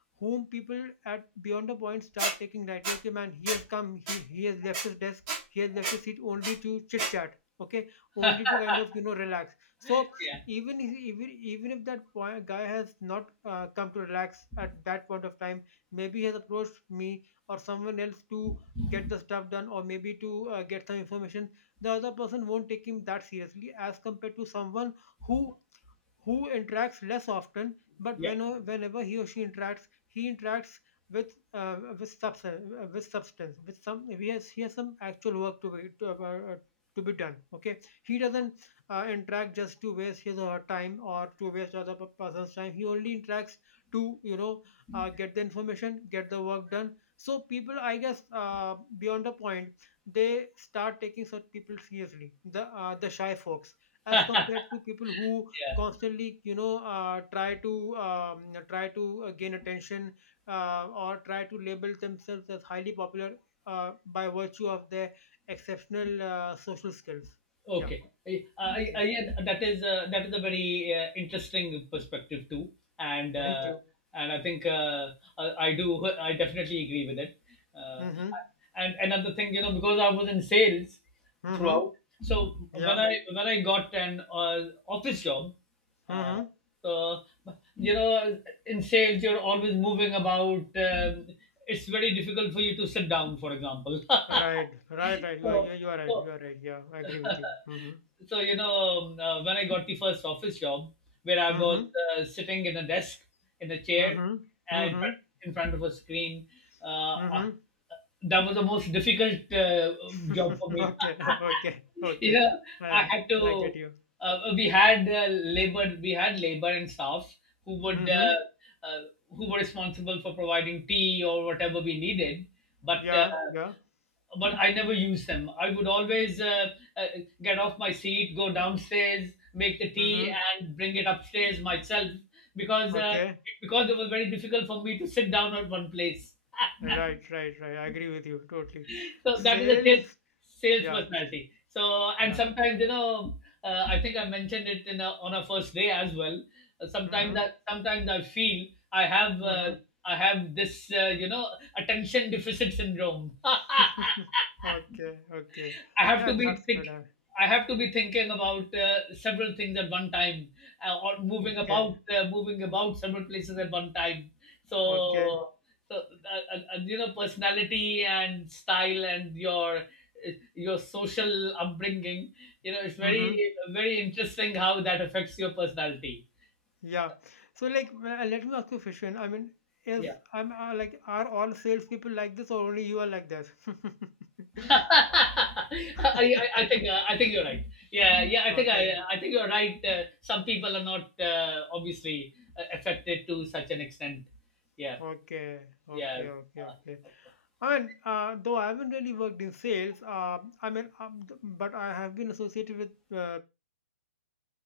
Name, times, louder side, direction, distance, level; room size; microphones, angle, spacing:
voice 1, 0.2-5.2 5.5-7.3 7.6-9.5 9.8-15.6 15.9-17.2 17.5-18.6 18.9-21.5 21.8-24.9 25.2-25.5 26.3-27.7 28.0-29.9 30.2-30.8 31.1-36.6 37.0-43.6 43.9-49.7 50.1-53.7 54.1-60.1 60.5-63.4 63.7-65.2 65.5-67.3 67.8-67.9 68.9-69.0 73.4-73.8 78.0-78.4 81.4-81.8 82.7-83.0 86.1-86.5 94.3-98.0 101.5-101.9 104.0-104.4 104.7-105.2 107.2-107.6 110.1-112.4 112.8-113.0 113.4-114.0 117.9-118.4 123.0-123.7 130.0-130.4 132.9-133.4 136.8-139.2 139.5-140.0 140.8-141.0 142.2-142.4 147.1-147.4 149.4-149.8 154.6-155.8 156.2-157.0 161.4-161.9 164.9-165.4 173.0-173.4 176.8-179.5 179.9-184.1 184.6-184.8 186.0-186.1 188.5-188.9 195.0-197.3 197.6-203.4, left 7 dB, 75° left, 0.4 m, -34 dB
Squeak, 2.2-2.3 2.8-3.0 3.5-3.6 4.1-4.2 4.7-4.8 5.3-5.4 5.8-6.0 6.4-6.5 7.0-7.1, right 3 dB, 30° right, 0.9 m, -31 dB
voice 2, 8.2-8.8 10.2-10.3 18.8-19.0 28.2-28.3 44.9-45.0 54.1-54.5 55.1-55.3 55.5-55.7 67.7-68.0 68.3-72.7 73.0-73.7 74.1-75.1 75.4-77.3 77.7-78.1 78.3-78.4 78.8-80.9 81.6-81.9 82.2-85.5 86.1-86.4 86.8-87.2 87.8-88.4 88.7-91.2 91.7-94.5 95.0-95.7 96.1-96.2 97.0-97.9 98.3-100.9 101.2-103.1 103.6-104.1 104.7-105.1 105.4-106.4 106.8-107.4 108.2-111.6 112.0-113.7 114.2-117.3 117.7-118.4 118.8-122.4 122.8-123.5 124.3-132.2 132.6-133.2 133.7-136.2 136.5-137.0 138.9-140.0 140.6-141.4 141.8-143.3 143.6-146.4 146.8-148.7 148.9-149.8 150.0-154.8 155.5-156.8 157.3-164.3 164.7-165.5 165.9-169.8 170.2-176.2 180.0-180.1 184.6-187.6 187.9-192.3 192.6-194.2 194.8-195.0 195.9-196.3 196.6-196.7, left 2 dB, 5° left, 0.5 m, -28 dB
3.0 x 2.7 x 2.3 m
hypercardioid pair, 155°, 8 cm